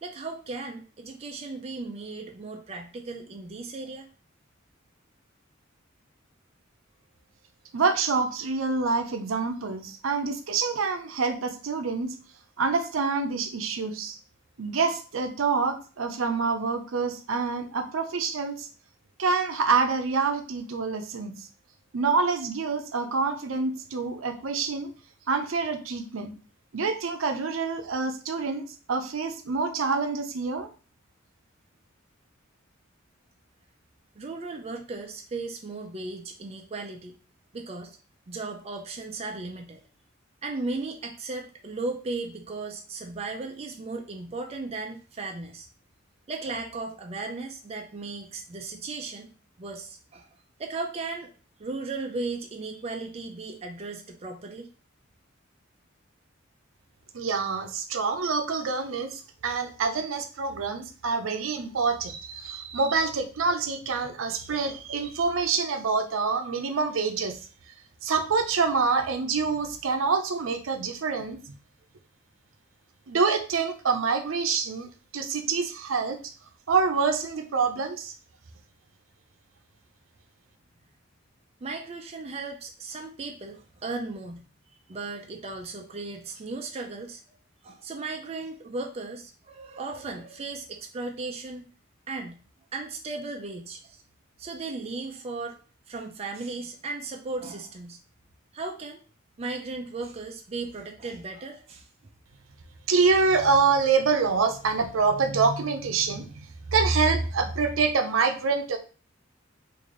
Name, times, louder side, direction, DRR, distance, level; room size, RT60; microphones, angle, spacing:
voice 1, 0.0-4.1 34.2-37.2 37.5-38.0 38.3-39.8 40.4-45.7 46.3-49.3 49.6-50.3 50.6-51.3 51.6-54.7 81.6-84.5 84.9-87.2 87.6-91.6 92.1-92.4 92.7-94.0 94.4-95.6 95.9-98.0 98.5-99.0 99.4-101.9, right 3 dB, 30° right, 3 dB, 0.4 m, -36 dB
voice 2, 7.7-12.2 12.6-14.2 14.6-18.7 19.2-21.5 21.9-24.9 25.3-26.3 26.7-30.7 57.1-67.4 68.0-71.6 73.1-74.9 75.1-76.2 76.7-78.1 102.9-108.8, right 4 dB, 80° right, 7 dB, 0.6 m, -26 dB
3.3 x 2.6 x 3.8 m, 0.37 s
head